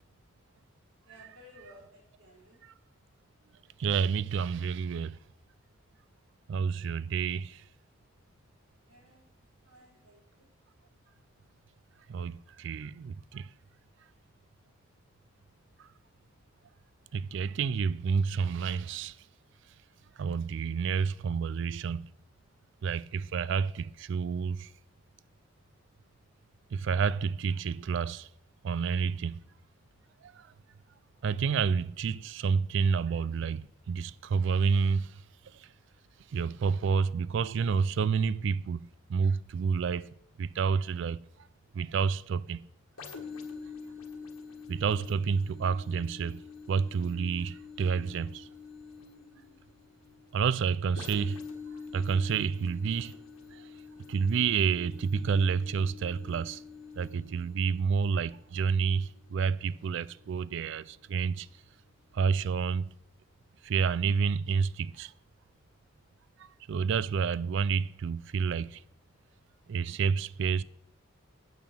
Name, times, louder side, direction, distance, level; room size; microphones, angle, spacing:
voice 1, 1.1-2.6 8.8-10.5, left 1 dB, 90° right, 3.5 m, -57 dB
voice 2, 3.8-5.2 6.5-7.6 12.1-13.5 15.8-15.9 17.1-19.2 20.2-22.0 22.8-24.7 26.7-28.3 28.6-29.4 30.2-30.5 31.2-35.2 35.5-35.7 36.3-38.8 39.1-40.1 40.4-41.2 41.7-42.6 44.7-46.4 46.7-48.5 50.3-51.4 51.9-53.1 53.5-53.7 54.1-56.6 57.0-61.5 62.1-62.9 63.6-65.1 66.4-68.8 69.7-70.6, right 6 dB, 60° right, 0.3 m, -29 dB
sound 1, 43.0-60.5 61.0-61.2, left 5 dB, 85° left, 1.5 m, -47 dB
8.6 x 5.8 x 7.0 m
head